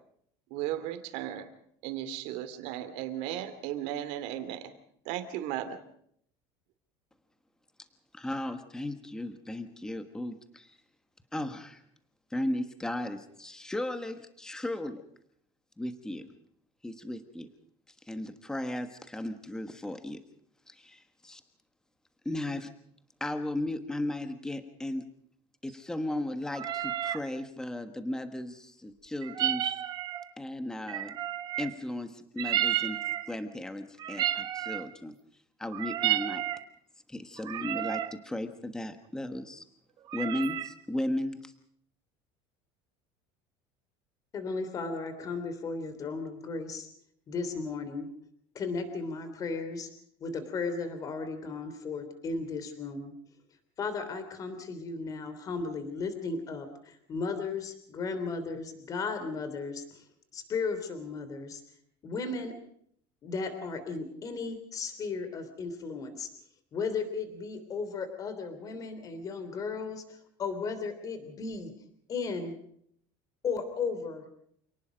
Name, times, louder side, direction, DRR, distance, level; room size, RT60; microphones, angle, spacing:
voice 1, 0.5-1.5 1.8-4.7 5.1-5.8, right 12 dB, 65° right, 10 dB, 2.8 m, -35 dB
voice 2, 8.1-10.8 11.3-11.8 12.3-15.0 15.8-16.3 16.8-17.5 18.1-20.2 20.7-21.4 22.2-22.7 23.2-25.1 25.6-29.7 30.4-31.2 31.6-33.0 33.3-35.1 35.6-36.4 37.1-39.6 40.1-41.5, left 1 dB, 5° left, 8 dB, 1.3 m, -35 dB
sound 1, 26.6-27.3 29.2-30.3 30.9-31.8 32.4-33.3 34.0-34.9 35.6-36.6 37.4-38.2 40.1-40.7, right 12 dB, 35° right, 1.0 m, -31 dB
voice 3, 44.3-46.9 47.3-48.1 48.5-49.9 50.2-53.1 53.8-60.0 60.3-61.6 62.0-62.5 63.2-66.3 66.7-70.0 70.4-71.7 72.1-72.5 73.4-74.3, left 4 dB, 30° left, 10 dB, 3.2 m, -35 dB
28.0 x 18.5 x 5.2 m, 0.68 s
cardioid pair, 170°, 12 cm